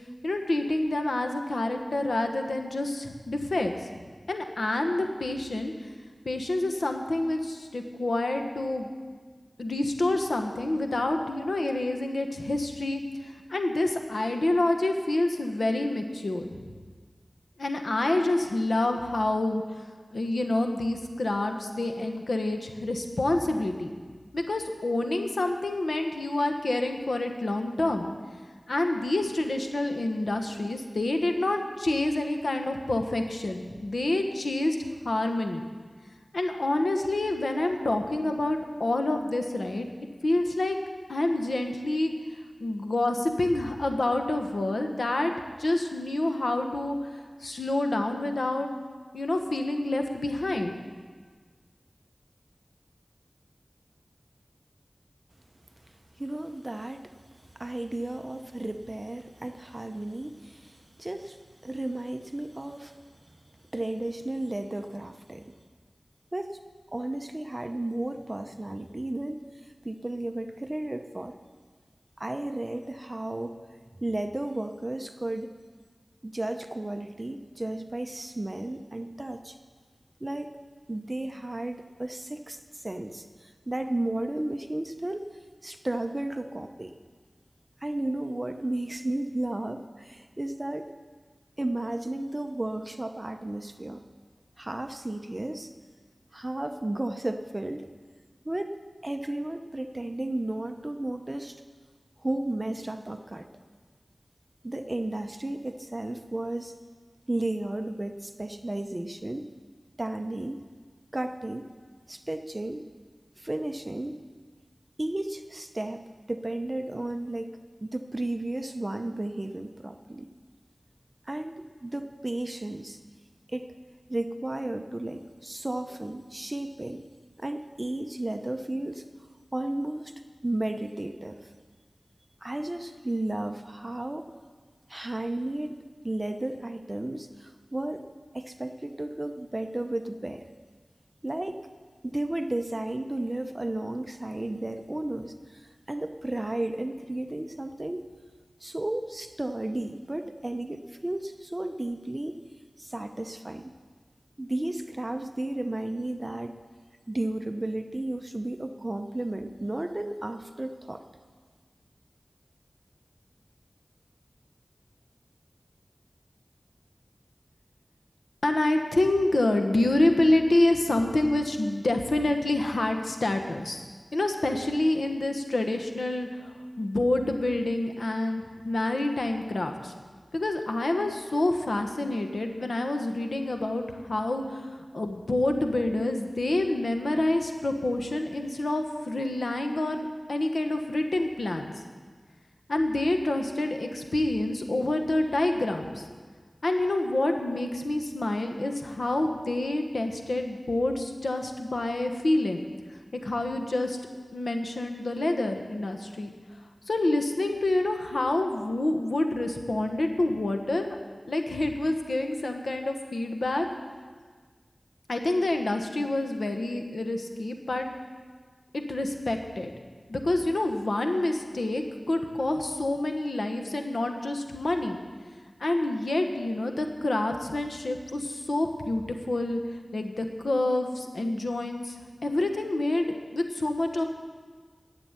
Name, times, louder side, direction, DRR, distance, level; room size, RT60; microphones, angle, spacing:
voice 1, 0.2-3.7 4.3-5.7 6.2-8.9 9.6-13.0 13.5-16.6 17.6-19.6 20.1-23.9 24.3-28.1 28.7-34.8 35.0-35.6 36.3-39.9 40.2-40.8 41.1-42.1 42.6-45.3 45.6-48.7 49.1-50.8 168.4-179.9 180.3-183.8 184.1-184.7 184.9-191.7 192.7-196.0 196.6-202.6 203.2-204.0 204.3-206.3 206.9-211.0 211.3-213.7 215.1-217.9 218.7-219.7 220.1-225.0 225.6-229.6 229.9-231.9 232.2-234.1, left 2 dB, 90° left, 5 dB, 1.2 m, -27 dB
voice 2, 56.2-57.1 57.5-63.0 63.7-65.5 66.3-66.6 66.9-69.4 69.8-71.4 72.2-73.6 74.0-75.5 76.2-79.5 80.2-80.5 80.9-85.2 85.6-86.9 87.8-90.9 91.6-94.0 94.6-95.7 96.3-97.9 98.4-98.7 99.0-101.6 102.2-103.5 104.6-106.7 107.3-109.5 110.0-110.7 111.1-111.7 112.1-112.9 113.4-114.2 115.0-120.3 121.3-121.5 121.8-123.0 123.5-123.8 124.1-127.0 127.4-129.0 129.5-130.1 130.4-131.5 132.4-134.3 134.9-138.0 138.3-140.4 141.2-141.6 142.0-148.1 148.6-152.4 152.8-153.7 154.4-156.6 157.1-161.0, right 1 dB, 35° right, 7 dB, 0.7 m, -33 dB
11.5 x 8.2 x 9.0 m, 1.5 s
wide cardioid pair, 50°, 0 cm